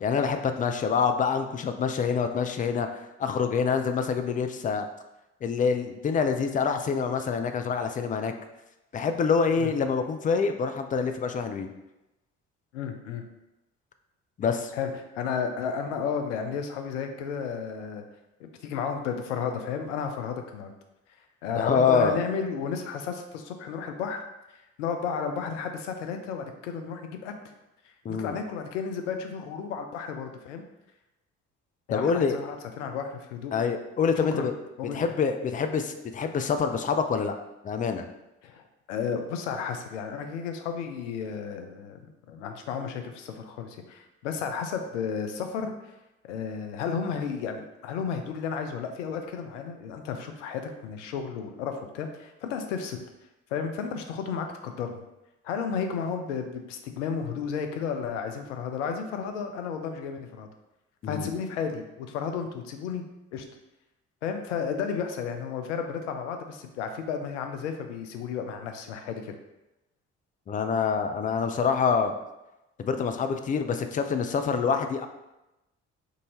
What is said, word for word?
يعني انا بحب اتمشى بقى، اقعد بقى انكش واتمشى هنا واتمشى هنا، اخرج هنا، انزل مثلا اجيب لي لبس. ال- الدنيا لذيذه، اروح سينما مثلا هناك، اتفرج على سينما هناك. بحب اللي هو ايه، مم. لما بكون فايق بروح افضل الف بقى شويه حلوين. مم. مم. بس. حلو. انا انا اه يعني ليا اصحابي زيك كده، آه، بتيجي معاهم ب- بفرهده، فاهم؟ انا هفرهدك النهارده. آه، هنقعد بقى اه. نعمل ونصحى الساعه ستة الصبح، نروح البحر، نقعد بقى على البحر لحد الساعه ثلاثة، وبعد كده نروح نجيب اكل، نطلع امم. ناكل، وبعد كده ننزل بقى نشوف الغروب على البحر برضه، فاهم؟ يا طب عم قول انا عايز اروح اقعد لي. ساعتين على البحر في هدوء. اي قول لي، طب انت شكرا. ب- قول لي. بتحب بتحب الس- بتحب السفر باصحابك ولا لا بامانه؟ أه بص، على حسب يعني. انا كده كده اصحابي أه ما عنديش معاهم مشاكل في السفر خالص يعني. بس على حسب آه، السفر. أه هل هم هي يعني هل هم هيدوا لي اللي انا عايزه ولا لا؟ في اوقات كده معينه يبقى انت في شوط في حياتك من الشغل والقرف وبتاع، فانت عايز تفصل، فاهم؟ فانت مش هتاخدهم معاك تقدرهم. هل هم هيجوا معاهم ب- ب- باستجمام وهدوء زي كده، ولا عايزين فرهده؟ لو عايزين فرهده انا والله مش جاي مني فرهده، فهتسيبوني في حالي وتفرهدوا انتوا وتسيبوني، قشطه. فاهم؟ فده اللي بيحصل يعني. هو فعلا بنطلع مع بعض، بس بيبقى عارفين بقى دماغي عامله ازاي، فبيسيبوني بقى مع نفسي، مع حالي كده. انا انا انا بصراحه سافرت مع اصحابي كتير، بس اكتشفت ان السفر لوحدي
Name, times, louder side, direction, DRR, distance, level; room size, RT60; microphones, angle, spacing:
voice 1, 0.0-4.9 5.4-8.3 8.9-11.7 14.4-14.7 21.5-22.2 28.0-28.4 31.9-32.4 33.5-34.5 34.9-37.4 37.6-38.1 61.0-61.4 70.5-72.1 72.8-75.1, left 5 dB, 25° left, 7 dB, 0.3 m, -26 dB
voice 2, 12.7-13.2 14.7-14.9 15.2-18.0 18.4-20.7 21.4-24.2 24.5-27.3 27.8-30.6 31.9-33.6 34.2-34.5 34.8-35.1 38.4-38.6 38.9-42.0 42.3-45.9 46.2-53.0 53.5-55.0 55.4-60.5 61.1-63.0 63.3-63.4 64.2-69.3, left 6 dB, 80° left, 6 dB, 0.5 m, -33 dB
3.7 x 2.6 x 2.9 m, 0.95 s
figure-of-eight pair, 50°, 36 cm